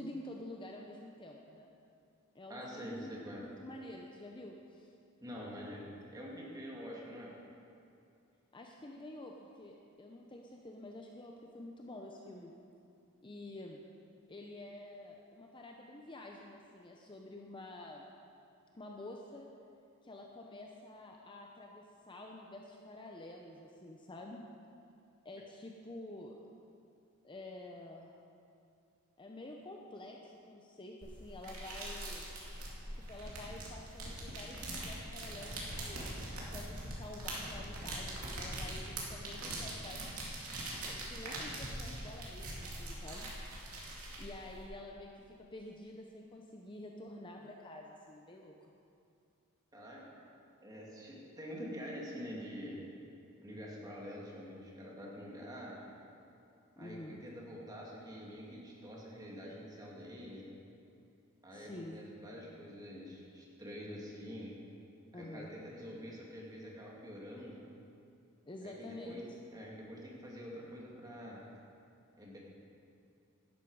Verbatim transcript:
tudo em todo lugar ao mesmo tempo. É um Ah, sei, filme sei qual muito é. maneiro, tu já viu? Não, mas é um que ganhou o Oscar, não é? Acho que ele ganhou, porque eu não tenho certeza, mas acho que ganhou porque foi muito bom esse filme. E ele é uma parada bem viagem, assim, é sobre uma, uma moça que ela começa a, a atravessar universos paralelos, assim, sabe? É tipo. É, é meio complexo o conceito, assim, ela vai. Tipo, ela vai passando por vários universos paralelos tipo, pra você salvar a realidade. Assim, ela vai também atrás de outras pessoas dela mesma, assim, sabe? E aí ela meio que fica perdida sem conseguir retornar pra casa, assim, bem louco. Caralho. É, se- tem muita viagem assim, né? De universos paralelos, onde os caras vai pra um lugar, aí Uhum. tenta voltar, só que meio que distorce a realidade inicial dele. Aí acontece Sim. várias coisas estranhas assim. Aí o cara tenta Aham. resolver, só que às vezes acaba piorando. Aí depois, Exatamente. aí depois tem que fazer outra coisa pra. É,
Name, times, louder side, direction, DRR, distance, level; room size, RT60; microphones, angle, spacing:
voice 1, 0.0-1.7 2.3-3.1 3.4-4.9 8.5-12.5 13.2-13.8 14.3-18.1 18.7-19.5 20.0-24.4 25.2-26.4 27.2-28.2 29.2-32.3 32.9-36.2 36.5-40.2 40.8-43.3 43.8-48.7 56.8-57.2 61.5-62.0 65.1-65.5 68.5-69.2, left 1 dB, 20° left, 0 dB, 0.7 m, -49 dB
voice 2, 2.5-3.4 5.2-7.3 49.7-50.2 50.6-52.8 53.4-55.8 56.8-60.5 61.4-64.6 65.1-67.7 68.6-69.2 69.5-71.5 72.2-72.4, equal, 15° right, -4 dB, 2.2 m, -46 dB
sound 1, 31.0-44.6, right 1 dB, 80° right, 2.6 m, -42 dB
11.5 x 11.5 x 4.8 m, 2.6 s
head